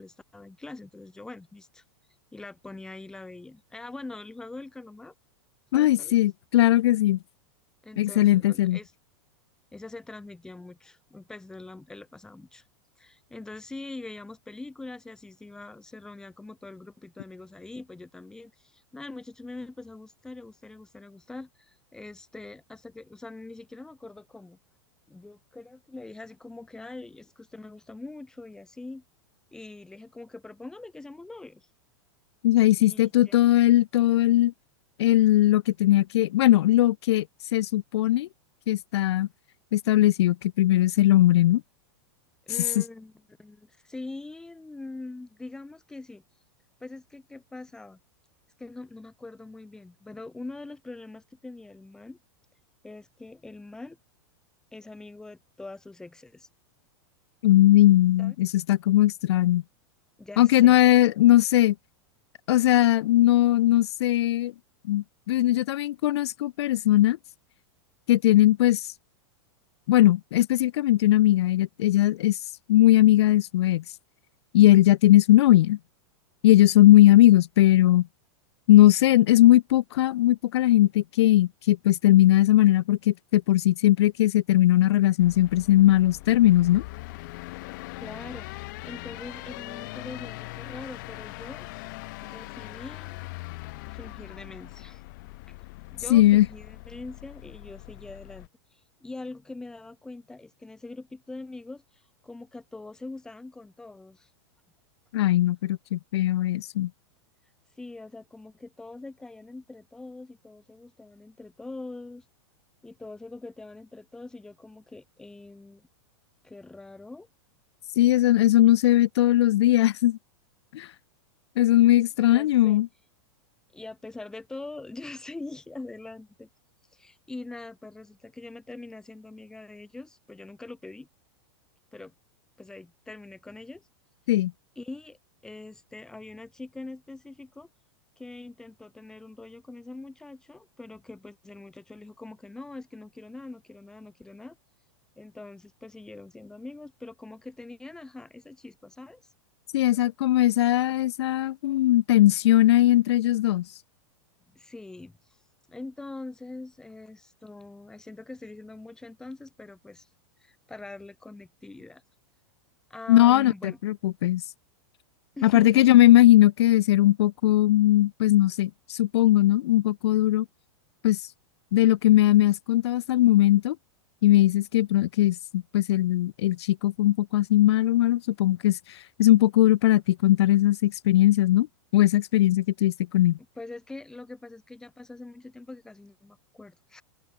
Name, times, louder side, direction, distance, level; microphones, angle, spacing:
voice 1, 0.0-1.8 2.3-5.1 5.7-6.2 7.8-8.9 9.7-12.6 13.0-24.6 25.1-29.0 29.5-31.7 32.8-33.4 42.5-46.2 46.8-48.0 48.6-52.2 52.8-54.0 54.7-56.5 58.2-58.3 60.2-60.8 88.0-91.7 92.2-93.2 93.9-95.0 95.9-104.3 107.8-112.2 112.8-115.9 116.4-117.3 122.2-122.8 123.7-126.5 126.9-131.1 131.9-132.1 132.6-133.8 134.8-135.2 135.4-137.7 138.2-144.6 145.2-149.2 154.5-155.2 155.7-160.1 160.4-162.0 162.9-163.8 165.3-165.9 183.6-187.0, left 2 dB, 5° left, 1.4 m, -43 dB
voice 2, 5.7-7.2 8.0-8.8 32.4-34.5 35.0-37.3 37.5-38.3 38.7-39.3 39.7-41.6 57.4-59.6 60.4-61.7 62.5-64.5 64.9-67.2 68.1-68.9 69.9-72.4 72.7-73.8 74.5-75.8 76.4-78.1 78.7-86.8 96.1-96.5 105.1-106.9 118.0-120.2 120.7-120.9 121.6-122.9 134.3-134.5 149.7-153.7 163.1-164.4 165.4-170.5 171.0-171.3 171.7-173.8 174.2-181.7 181.9-183.4, left 14 dB, 65° left, 0.6 m, -19 dB
sound 1, 85.2-98.5, left 23 dB, 45° left, 1.5 m, -41 dB
supercardioid pair, 170°, 15 cm